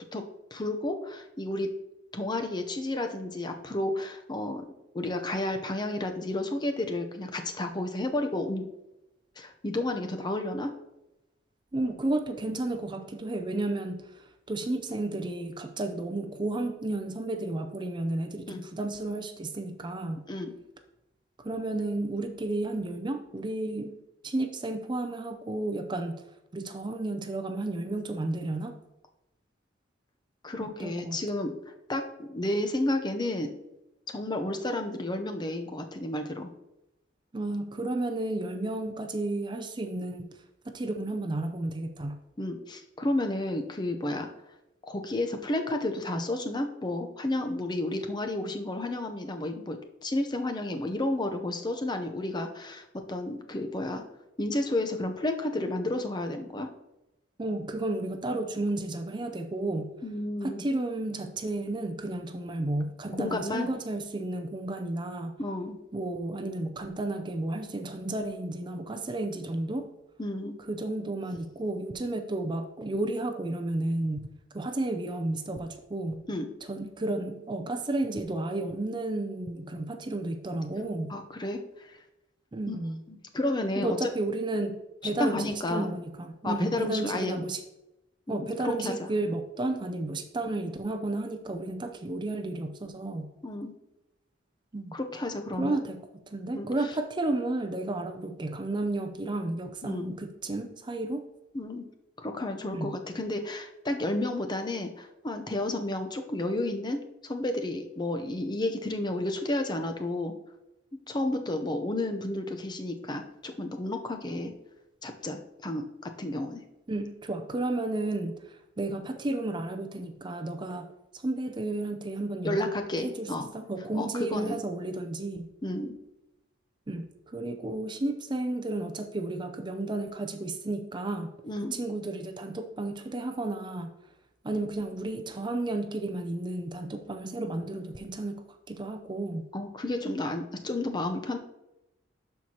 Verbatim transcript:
부터 부르고 이 우리 동아리의 취지라든지 앞으로 어, 우리가 가야 할 방향이라든지 이런 소개들을 그냥 같이 다 거기서 해버리고 음, 이동하는 게 더 나으려나? 음, 그것도 괜찮을 것 같기도 해. 왜냐면 또 신입생들이 갑자기 너무 고학년 선배들이 와버리면은 애들이 좀 응. 부담스러워할 수도 있으니까. 응. 그러면은 우리끼리 한 열 명? 우리 신입생 포함하고 약간 우리 저학년 들어가면 한 열 명 좀 안 되려나? 그러게 지금 딱 내 생각에는 정말 올 사람들이 열 명 내인 것 같아, 네 말대로. 아, 그러면은 열 명까지 할 수 있는 파티룸을 한번 알아보면 되겠다. 음, 그러면은 그 뭐야 거기에서 플랜카드도 다 써주나? 뭐 환영 우리 우리 동아리 오신 걸 환영합니다. 뭐, 뭐 신입생 환영회 뭐 이런 거를 거기서 써주나? 아니면 우리가 어떤 그 뭐야 인쇄소에서 그런 플랜카드를 만들어서 가야 되는 거야? 어, 그건 우리가 따로 주문 제작을 해야 되고, 음, 파티룸 자체는 그냥 정말 뭐 간단한 공간만? 설거지 할 수 있는 공간이나, 어, 뭐 아니면 뭐 간단하게 뭐 할 수 있는 전자레인지나 뭐 가스레인지 정도? 음, 그 정도만 있고, 요즘에 또 막 요리하고 이러면은 그 화재 위험 있어가지고, 음. 전 그런 어, 가스레인지도 아예 없는 그런 파티룸도 있더라고. 아 그래? 음. 음. 그러면은 근데 어차피 어차피 우리는 배달 식당 음식 시켜 가니까 먹으니까, 아 음, 배달 배달 음식 음식이나 아예 뭐 식, 어, 배달 그렇게 하자. 음식을 먹던 아니면 뭐 식당을 이동하거나 하니까 우리는 딱히 요리할 일이 없어서 어, 음, 그렇게 하자 그러면. 그러면 될 것 같은데? 음, 그럼 파티룸을 내가 알아볼게. 강남역이랑 역삼 음, 그쯤 사이로? 음, 그렇게 하면 좋을 것 음. 같아. 근데 딱 열 명보다는 한 대여섯 명 조금 여유 있는 선배들이 뭐 이, 이 얘기 들으면 우리가 초대하지 않아도 처음부터 뭐 오는 분들도 계시니까 조금 넉넉하게 잡자, 방 같은 경우는. 응, 좋아. 그러면은 내가 파티룸을 알아볼 테니까 너가 선배들한테 한번 연락할게. 연락해 줄 수 어, 있어? 뭐 어, 공지를 그거는. 해서 올리던지. 음, 응. 그리고 신입생들은 어차피 우리가 그 명단을 가지고 있으니까 그 음, 친구들을 이제 단톡방에 초대하거나 아니면 그냥 우리 저학년끼리만 있는 단톡방을 새로 만들어도 괜찮을 것 같기도 하고. 어, 그게 좀 더, 안, 좀 더 마음이 편,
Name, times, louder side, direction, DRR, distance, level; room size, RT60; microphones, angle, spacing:
voice 1, 0.5-1.7 2.1-4.6 4.9-8.7 9.4-10.7 18.5-18.6 20.3-20.5 30.4-31.5 31.9-33.5 34.1-36.5 42.4-44.3 44.9-54.0 54.4-56.7 60.0-60.6 63.2-63.7 65.4-65.8 70.2-70.5 76.3-76.5 81.1-82.0 82.7-82.8 83.1-83.9 85.2-85.9 86.4-87.4 88.3-88.9 93.4-93.7 94.9-95.8 96.5-96.7 99.8-100.1 101.5-101.9 102.2-110.3 111.1-114.5 115.0-116.6 122.4-123.5 123.9-124.6 125.6-126.0 131.4-131.8 139.5-141.4, left 1 dB, 25° left, 6 dB, 0.6 m, -31 dB
voice 2, 11.7-20.2 21.4-24.0 24.2-26.1 26.5-28.7 30.6-31.2 37.3-40.3 40.7-42.2 57.4-59.9 60.4-65.3 65.9-69.9 70.7-76.2 76.6-81.1 82.5-83.0 83.8-87.6 88.3-93.3 94.7-95.0 95.6-101.2 102.7-102.9 116.9-120.9 121.2-122.7 123.0-125.5 126.9-131.3 131.7-133.9 134.4-139.5, right 2 dB, 25° right, 7 dB, 0.5 m, -32 dB
12.0 x 4.6 x 2.8 m, 0.92 s
head